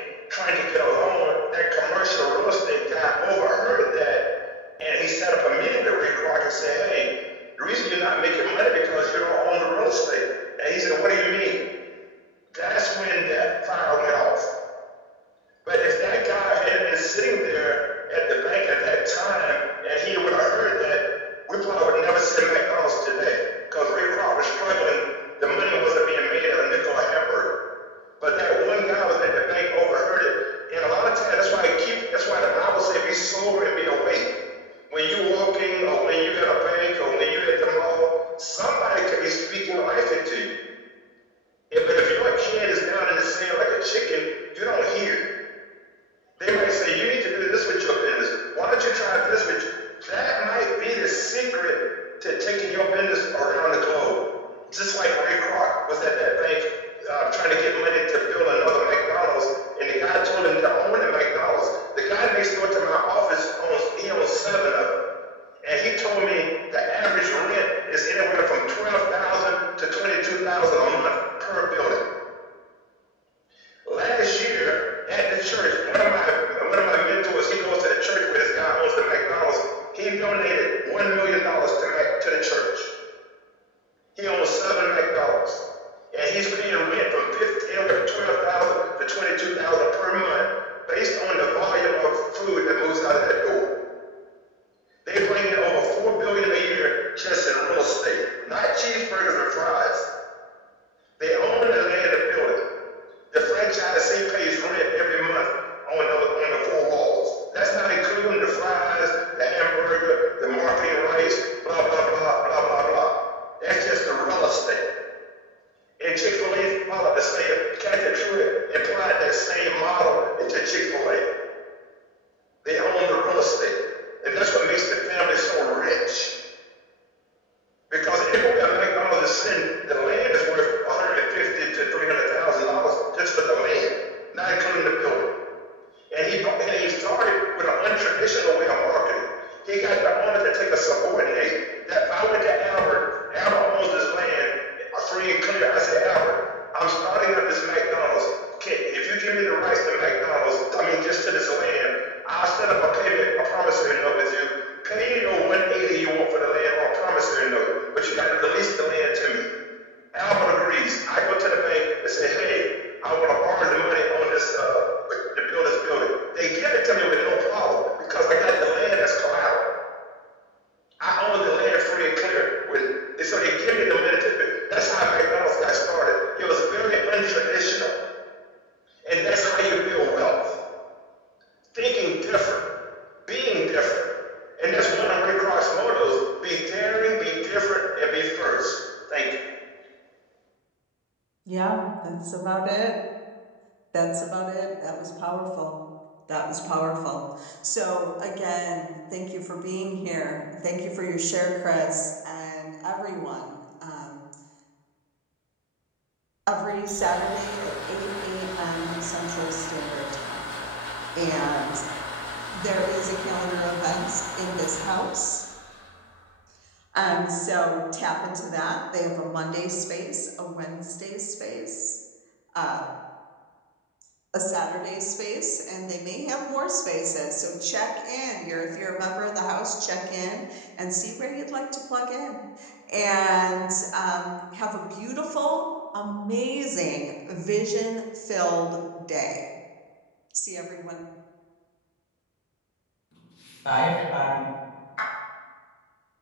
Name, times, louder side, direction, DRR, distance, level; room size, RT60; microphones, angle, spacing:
voice 1, 0.3-4.2 4.8-7.0 7.6-10.2 10.6-11.6 12.5-14.5 15.7-17.8 18.1-19.6 19.8-21.0 21.5-23.4 23.7-25.0 25.4-27.4 28.2-30.3 30.7-34.2 34.9-38.1 38.4-40.5 41.7-44.2 44.5-45.2 46.4-49.5 50.0-51.7 52.2-54.1 54.7-56.6 57.0-59.5 59.8-61.7 61.9-64.8 65.6-66.4 66.7-71.1 71.4-72.0 73.9-74.8 75.1-79.6 79.9-82.9 84.2-85.6 86.1-90.4 90.9-93.6 95.1-96.9 97.2-98.2 98.5-100.0 101.2-102.6 103.3-105.4 105.8-111.4 111.6-113.1 113.6-114.8 116.0-121.2 122.6-123.7 124.2-126.3 127.9-133.9 134.3-135.2 136.1-139.2 139.6-141.5 141.9-143.0 143.3-144.5 144.9-146.3 146.7-148.3 148.6-151.9 152.2-154.5 154.8-157.7 157.9-159.4 160.1-162.6 163.0-164.8 165.3-166.1 166.3-169.7 171.0-172.8 173.2-177.9 179.0-180.5 181.7-182.6 183.3-184.0 184.6-186.2 186.4-188.7 189.1-189.3, right 1 dB, ahead, -7 dB, 0.5 m, -22 dB
voice 2, 191.5-193.0 193.9-195.8 196.3-204.2 206.5-210.5 211.2-211.9 212.5-215.4 216.9-221.9 222.5-222.9 224.3-235.7 235.9-239.4 240.3-241.0, right 3 dB, 65° right, 3 dB, 0.3 m, -28 dB
sound 1, 206.7-216.5, left 2 dB, 30° left, 0.9 m, -35 dB
voice 3, 243.4-244.5 245.0-245.1, equal, 50° left, -3 dB, 0.6 m, -25 dB
2.9 x 2.3 x 3.0 m, 1.5 s
head